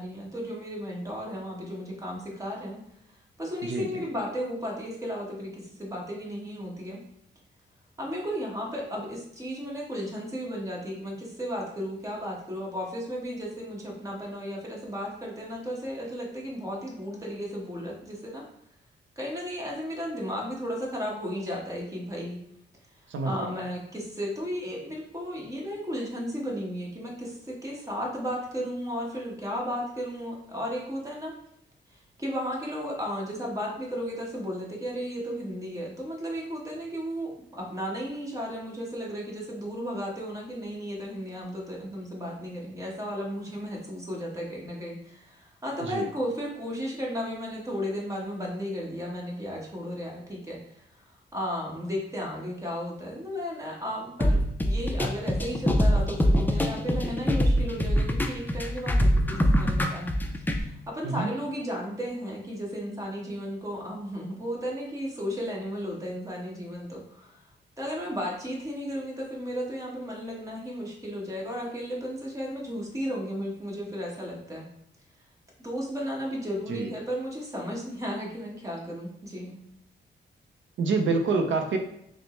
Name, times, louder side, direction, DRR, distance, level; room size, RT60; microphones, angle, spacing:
voice 1, 0.0-2.8 3.4-7.0 8.0-18.4 19.2-22.4 23.2-31.4 31.9-50.6 50.9-60.1 60.4-67.4 67.8-74.7 75.6-79.6, equal, 15° right, -3 dB, 1.1 m, -34 dB
voice 2, 23.1-23.5 45.8-46.1 61.0-61.3 76.7-76.9 80.8-81.8, right 4 dB, 85° right, 4 dB, 0.5 m, -27 dB
sound 1, 54.2-60.6, equal, 10° left, 0.4 m, -24 dB
6.1 x 2.1 x 3.0 m, 0.75 s
wide cardioid pair, 120°, 19 cm